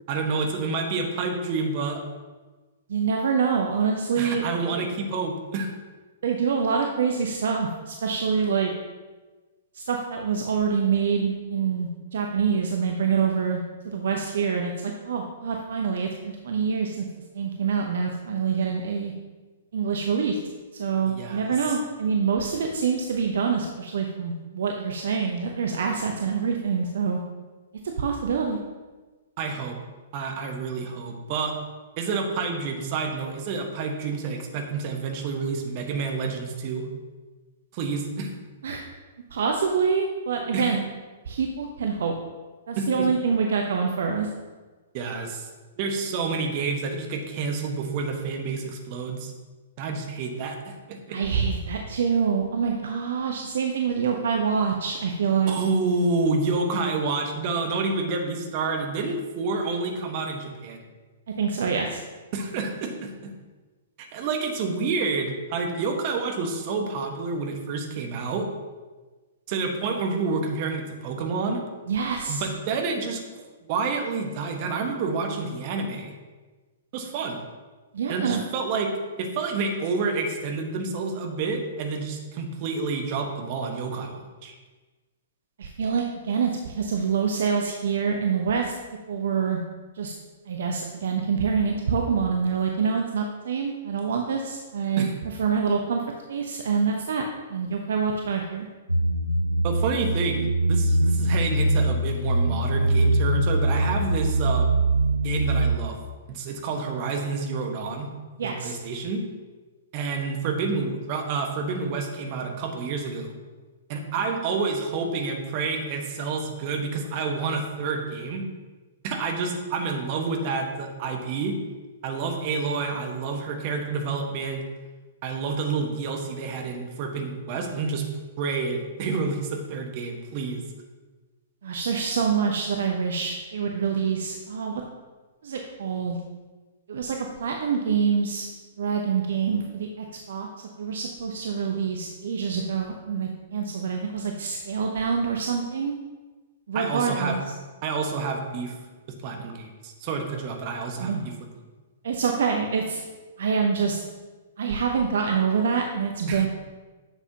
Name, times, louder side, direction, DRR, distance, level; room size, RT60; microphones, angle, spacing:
voice 1, 0.1-2.0 4.2-5.7 21.1-21.5 29.4-29.8 30.1-31.5 32.0-36.9 37.7-38.3 40.5-40.7 42.8-43.1 44.9-45.5 45.8-49.3 49.8-51.2 55.5-60.8 62.3-63.3 64.0-68.5 69.5-71.6 72.3-76.1 76.9-77.4 78.1-78.9 79.2-84.5 95.0-95.1 99.6-104.7 105.2-106.0 106.3-108.1 108.4-109.2 109.9-113.3 113.9-118.5 119.0-121.6 122.0-124.6 125.2-128.0 128.4-130.6 146.7-147.4 147.8-148.8 149.2-151.3 156.3-156.4, right 4 dB, 40° right, 3 dB, 1.4 m, -29 dB
voice 2, 2.9-4.4 4.7-4.9 6.2-8.7 9.7-17.0 17.3-19.1 19.7-20.4 20.7-27.2 28.0-28.6 38.6-38.8 39.3-40.8 41.3-42.2 42.7-44.3 51.1-55.6 61.4-62.0 71.9-72.4 77.9-78.4 85.6-88.7 89.1-89.6 89.9-90.1 90.5-95.1 95.4-96.0 96.3-97.2 97.5-98.7 108.4-108.8 131.6-134.8 135.4-136.2 136.9-138.5 138.8-140.5 140.8-145.9 146.7-147.4 151.0-151.2 152.0-153.0 153.4-154.0 154.6-156.5, right 6 dB, 60° right, 2 dB, 0.8 m, -26 dB
sound 1, 98.9-105.8, right 2 dB, 90° right, 0.5 m, -22 dB
10.5 x 7.1 x 2.9 m, 1.3 s
figure-of-eight pair, 110°, 0 cm